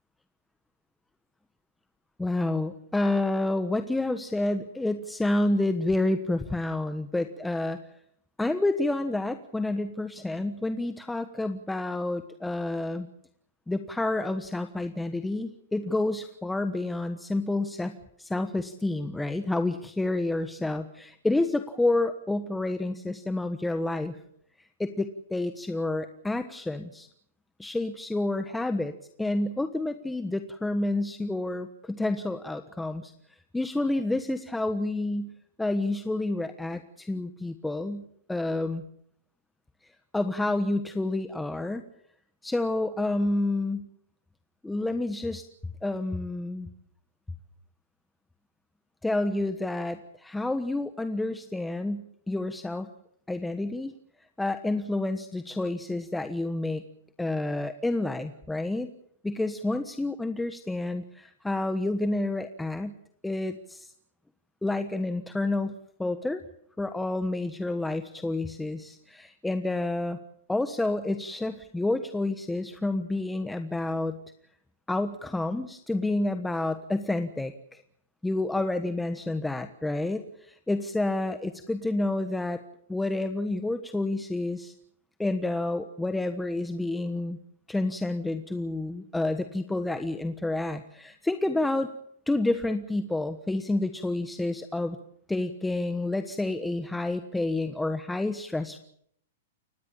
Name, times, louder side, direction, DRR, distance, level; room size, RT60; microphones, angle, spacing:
voice 1, 2.2-7.8 8.4-13.1 13.7-24.2 24.6-27.1 27.6-33.1 33.5-35.3 35.6-38.9 39.8-41.8 42.4-43.9 44.6-45.5 45.8-46.7 49.0-52.9 53.3-53.9 54.4-56.8 57.2-58.9 59.2-63.0 63.2-63.9 64.6-66.4 66.8-70.2 70.5-74.2 74.9-77.8 78.2-82.6 82.9-84.7 85.2-87.4 87.7-91.9 92.3-95.0 95.3-98.8, left 2 dB, 5° left, 9 dB, 1.2 m, -29 dB
29.5 x 16.5 x 7.2 m, 0.68 s
hypercardioid pair, 120°, 0 cm